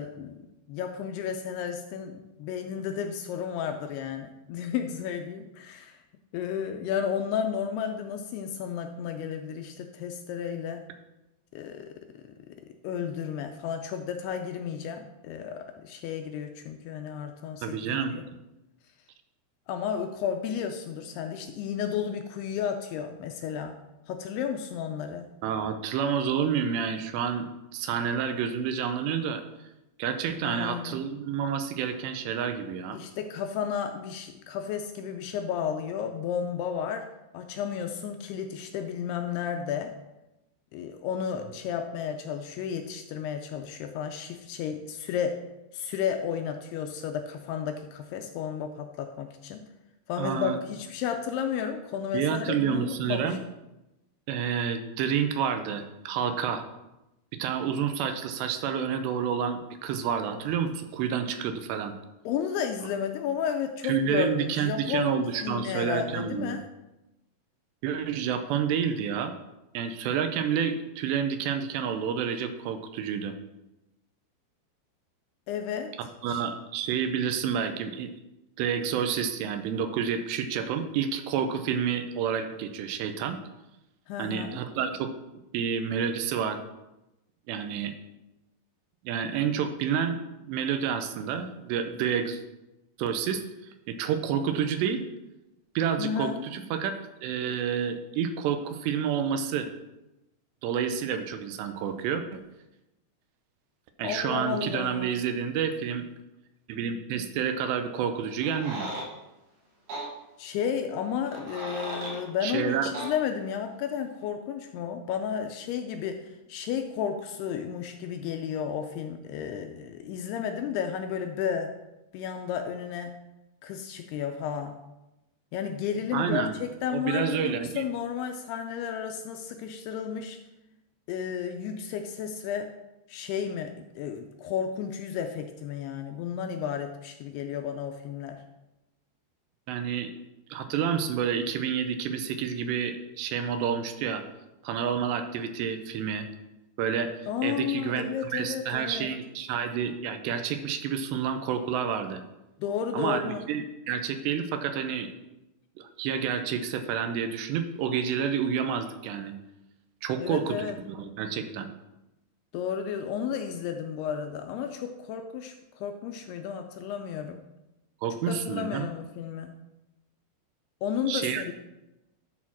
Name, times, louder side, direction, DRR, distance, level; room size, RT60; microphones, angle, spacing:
voice 1, 0.0-6.0 6.3-10.8 11.5-12.6 12.8-18.3 19.7-23.8 24.1-25.3 30.4-31.0 32.9-37.1 37.3-39.9 40.7-45.4 45.7-49.6 50.1-53.4 62.3-66.6 75.5-75.9 76.3-76.4 84.1-84.6 96.0-96.5 104.0-105.2 110.4-121.8 122.1-123.2 123.6-124.8 125.5-130.4 131.1-132.7 133.1-138.4 147.3-149.1 152.6-153.4 160.1-160.8 162.5-167.4 168.3-169.6 170.8-171.5, left 8 dB, 80° left, 6 dB, 2.4 m, -32 dB
voice 2, 17.6-18.1 25.4-27.5 27.7-29.4 30.0-33.0 50.2-50.6 52.1-53.4 54.3-56.7 57.4-61.9 63.8-66.6 67.8-69.3 69.7-73.3 76.0-78.1 78.6-83.4 84.2-86.6 87.5-87.9 89.1-92.4 93.0-93.4 93.9-95.0 95.8-99.7 100.6-102.4 104.0-106.1 106.7-108.9 112.4-112.9 126.1-126.6 126.9-127.8 139.7-140.1 140.5-144.2 144.6-146.3 146.8-147.1 147.4-152.2 152.9-155.1 155.8-159.3 160.0-161.7 168.0-168.9 171.1-171.4, right 7 dB, 80° right, 9 dB, 2.8 m, -29 dB
sound 1, 108.4-109.1 109.9-110.1 111.2-112.2 112.9-113.1, right 1 dB, 60° right, 3.5 m, -36 dB
11.5 x 4.3 x 5.9 m, 0.96 s
omnidirectional pair, 5.0 m